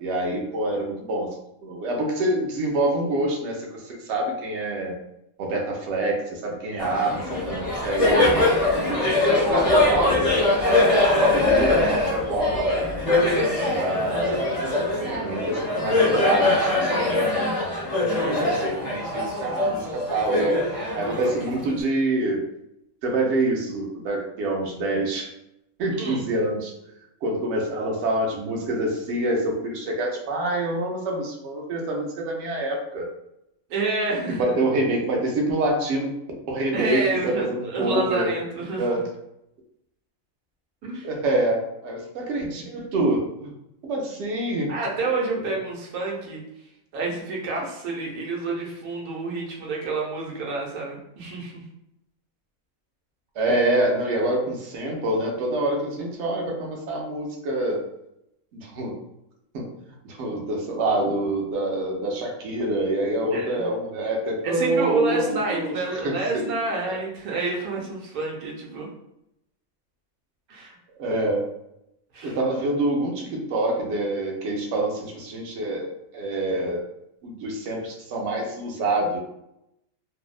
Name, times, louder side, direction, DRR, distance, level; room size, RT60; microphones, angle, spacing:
voice 1, 0.0-1.4 1.6-4.9 5.4-8.4 8.6-10.6 10.9-13.0 13.7-14.5 14.9-17.2 18.2-22.4 23.0-25.3 25.8-26.7 27.2-33.1 34.3-36.1 36.5-38.3 38.8-39.0 41.0-43.5 43.8-44.7 45.5-45.6 53.3-57.8 58.5-58.9 59.5-59.7 60.0-66.5 66.9-67.0 71.0-71.5 72.2-76.8 77.2-79.2, right 1 dB, 65° right, 0 dB, 0.8 m, -26 dB
Laughter, 6.8-21.8, left 2 dB, 40° left, 0.5 m, -22 dB
voice 2, 33.7-34.6 36.7-38.9 40.8-41.1 44.7-46.4 46.9-51.6 63.3-63.7 64.4-68.9 70.5-70.8 72.1-72.4, right 3 dB, 90° right, -2 dB, 1.2 m, -28 dB
2.7 x 2.1 x 2.3 m, 0.82 s
omnidirectional pair, 1.5 m